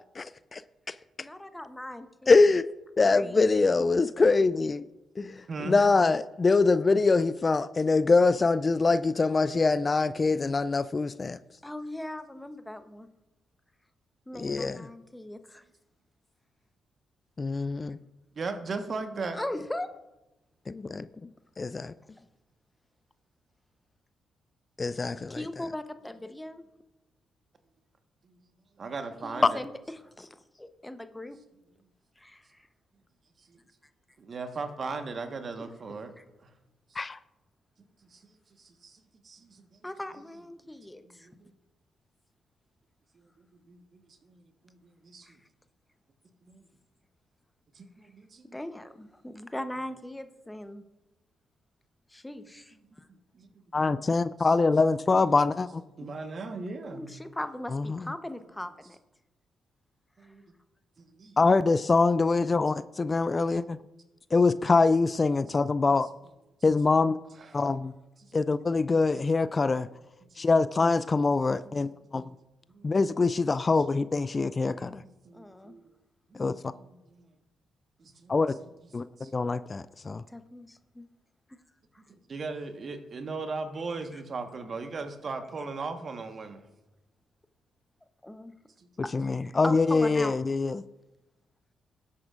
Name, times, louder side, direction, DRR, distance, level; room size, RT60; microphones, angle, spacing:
voice 1, 0.2-0.6 2.3-2.6 3.0-4.8 5.2-11.4 14.4-14.9 17.4-18.0 20.7-21.3 21.6-21.9 24.8-25.4 37.0-37.2 53.7-55.8 57.7-58.0 61.4-63.8 64.3-66.1 66.6-67.2 67.5-67.9 68.3-69.9 70.4-72.2 72.8-75.0 76.3-76.5 78.3-78.5 78.9-79.0 79.3-80.2 89.1-90.8, left 3 dB, 35° left, 15 dB, 0.4 m, -24 dB
voice 2, 0.9-2.3 3.0-3.8 11.6-13.1 14.3-15.6 19.3-19.9 22.2-22.3 25.3-26.6 29.2-29.7 30.0-31.4 32.2-32.7 35.6-35.7 36.2-36.3 39.8-41.3 45.2-45.4 48.5-50.8 52.1-53.1 56.8-59.0 60.2-60.3 75.3-75.7 80.3-81.1 84.1-84.2 88.2-88.5 89.0-90.4, left 1 dB, 10° left, 10 dB, 0.9 m, -39 dB
voice 3, 5.5-5.8 18.3-19.4 28.8-29.6 33.5-33.6 34.2-36.1 36.9-37.0 38.1-38.2 38.6-39.6 41.0-41.5 43.7-44.0 44.3-44.8 45.0-45.3 46.5-46.6 47.7-48.4 53.1-53.6 54.1-54.5 56.0-57.1 60.2-60.4 61.0-61.3 67.4-67.5 68.3-68.4 70.4-70.5 72.1-72.3 72.7-72.9 74.8-75.8 76.3-77.3 78.0-78.4 79.2-79.3 82.3-86.6 88.8-88.9, right 4 dB, 50° right, 7 dB, 1.4 m, -38 dB
18.0 x 8.5 x 2.5 m, 1.0 s
hypercardioid pair, 40°, 0 cm